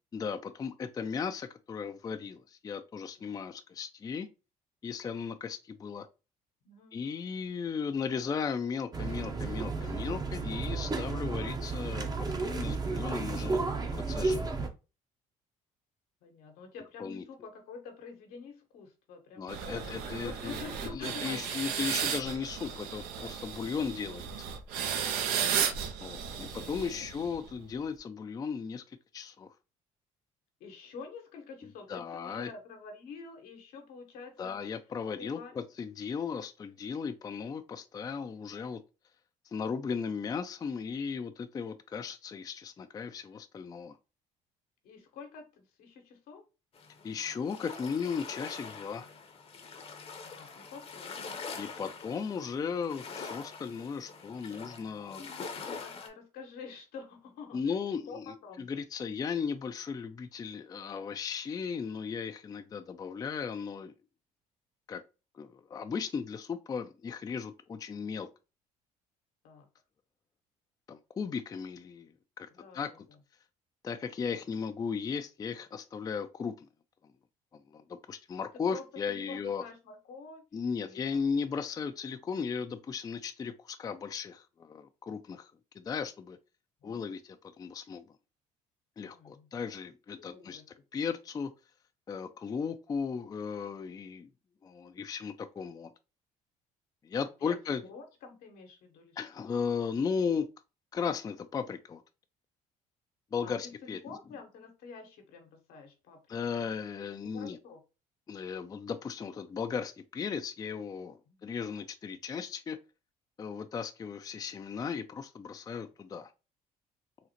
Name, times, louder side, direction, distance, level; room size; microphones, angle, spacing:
voice 1, 0.1-4.3 4.8-6.1 6.9-13.6 13.9-14.6 17.0-17.2 19.4-20.6 20.9-24.5 26.0-29.5 31.9-32.5 34.4-38.8 39.4-44.0 47.0-49.1 51.6-55.5 57.5-63.9 64.9-65.0 65.3-68.3 70.9-72.5 72.7-73.1 73.8-76.7 77.5-79.6 80.5-86.4 86.8-88.1 89.0-90.6 90.9-91.5 92.1-94.3 94.6-95.9 97.0-97.8 99.2-100.5 100.9-102.0 103.3-104.0 106.3-107.6 108.3-111.2 111.4-112.8 113.4-116.3, left 6 dB, 25° left, 0.3 m, -36 dB
voice 2, 3.2-3.5 6.6-7.0 16.2-21.7 25.0-26.9 30.6-34.6 35.2-35.5 44.8-46.4 50.1-52.2 55.1-57.7 58.1-58.7 69.4-69.7 72.6-73.2 78.7-80.4 80.7-81.5 86.8-87.1 89.1-89.6 90.2-90.7 97.4-99.2 103.4-106.2 106.6-106.8 107.1-107.8, left 5 dB, 80° left, 1.0 m, -48 dB
sound 1, 8.9-14.7, right 3 dB, 25° right, 0.6 m, -33 dB
sound 2, 19.5-27.5, right 7 dB, 85° right, 0.6 m, -34 dB
sound 3, 46.7-56.1, left 5 dB, 40° left, 0.7 m, -44 dB
3.8 x 2.0 x 2.8 m
supercardioid pair, 85°, 15 cm